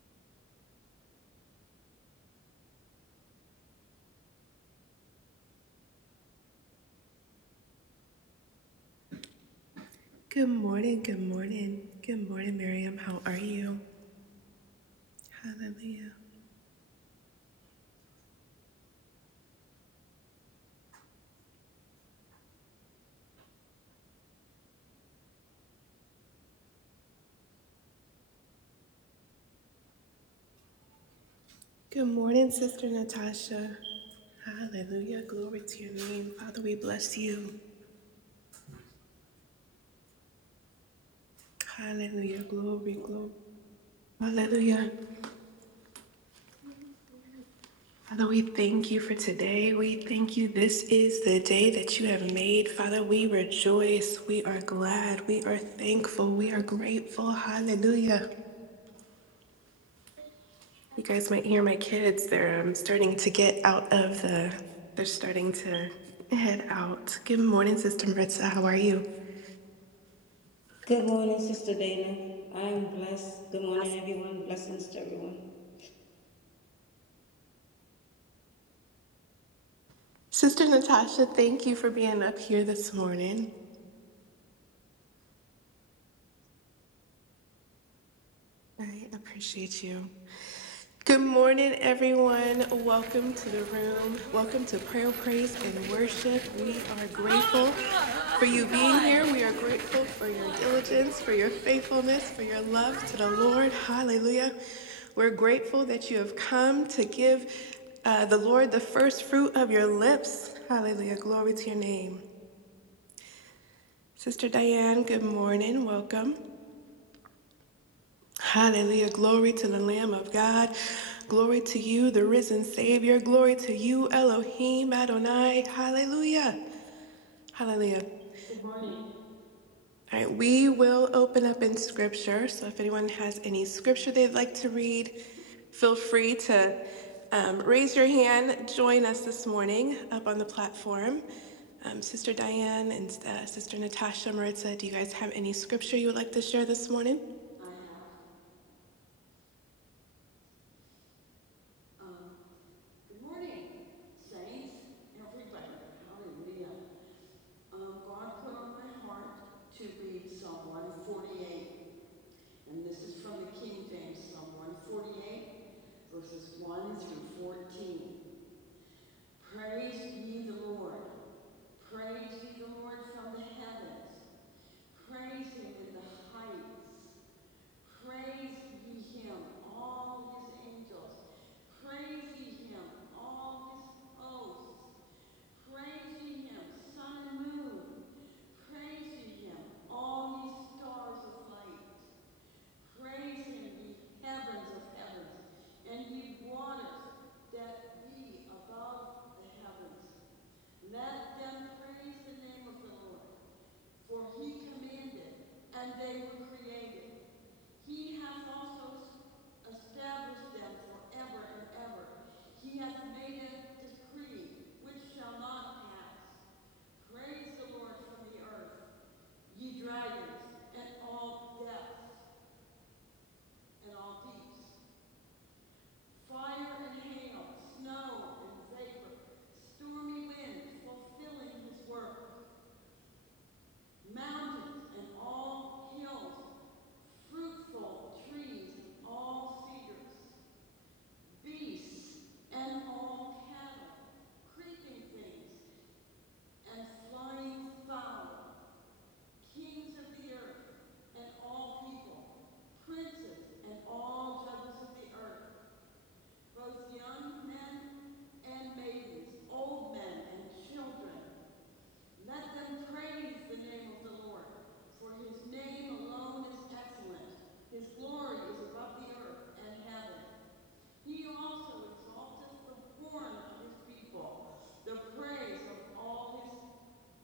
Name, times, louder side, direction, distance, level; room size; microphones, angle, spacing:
voice 1, 10.3-11.8 12.1-13.8 15.3-16.1 31.9-34.1 34.4-37.5 41.7-43.3 44.2-44.9 45.2-45.3 46.6-47.4 48.1-58.3 60.2-60.3 60.9-64.6 65.0-65.9 66.3-69.1 80.3-83.5 88.8-107.8 108.0-112.2 113.2-113.4 114.2-116.4 118.4-126.6 127.5-128.0 128.4-128.5 130.1-135.3 135.8-137.1 137.3-141.2 141.8-147.2, right 4 dB, 85° right, 0.9 m, -27 dB
voice 2, 70.9-72.2 72.5-75.4 75.8-75.9, left 1 dB, 30° left, 2.7 m, -32 dB
sound 1, 92.3-104.1, right 6 dB, 50° right, 0.5 m, -34 dB
voice 3, 128.5-129.0 135.4-135.5 147.6-148.2 150.8-151.1 152.0-152.3 153.1-153.7 154.2-154.8 155.1-157.3 157.7-159.3 159.7-161.6 162.3-168.1 168.8-171.0 171.8-174.2 174.5-177.1 177.5-187.9 188.1-192.1 192.4-197.0 197.5-199.0 199.4-200.1 200.5-203.3 204.0-205.3 205.7-207.1 207.8-209.1 209.6-214.5 214.8-216.4 217.0-218.7 219.5-222.2 223.8-224.7 225.7-225.8 226.1-229.1 229.5-232.1 234.0-236.4 237.0-240.3 240.8-240.9 241.2-242.1 242.5-244.0 244.5-245.8 246.6-248.4 249.4-250.5 251.1-252.2 252.8-255.4 256.5-257.9 258.4-261.3 262.2-264.5 264.9-267.2 267.7-270.2 270.8-276.6, right 1 dB, 70° right, 4.0 m, -46 dB
27.5 x 24.0 x 7.1 m
head